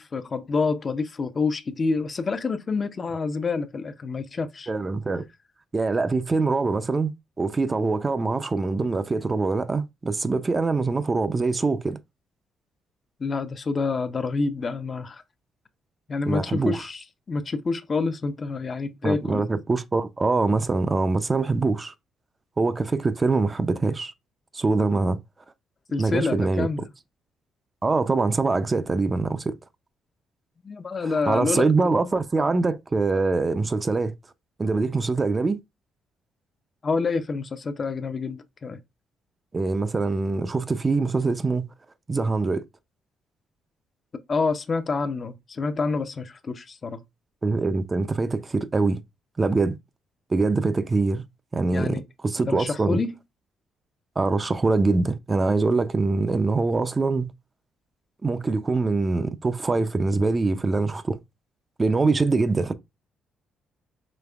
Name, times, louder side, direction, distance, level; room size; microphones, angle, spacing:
voice 1, 0.0-4.7 13.2-15.2 16.1-19.4 25.9-26.8 30.6-32.0 32.4-32.5 36.8-38.8 44.3-47.0 51.7-52.0 52.5-53.1, left 4 dB, 40° left, 0.5 m, -27 dB
voice 2, 4.7-5.2 5.7-12.0 16.3-16.8 19.0-21.9 22.6-24.1 24.5-25.2 26.0-26.7 27.8-29.5 31.0-34.1 34.6-35.6 39.5-41.7 42.1-42.6 47.4-49.0 49.4-49.8 50.3-51.3 51.5-53.0 54.2-57.3 58.2-61.2 61.8-62.7, right 3 dB, 25° right, 0.4 m, -24 dB
5.1 x 3.2 x 2.3 m
cardioid pair, 90°, 0 cm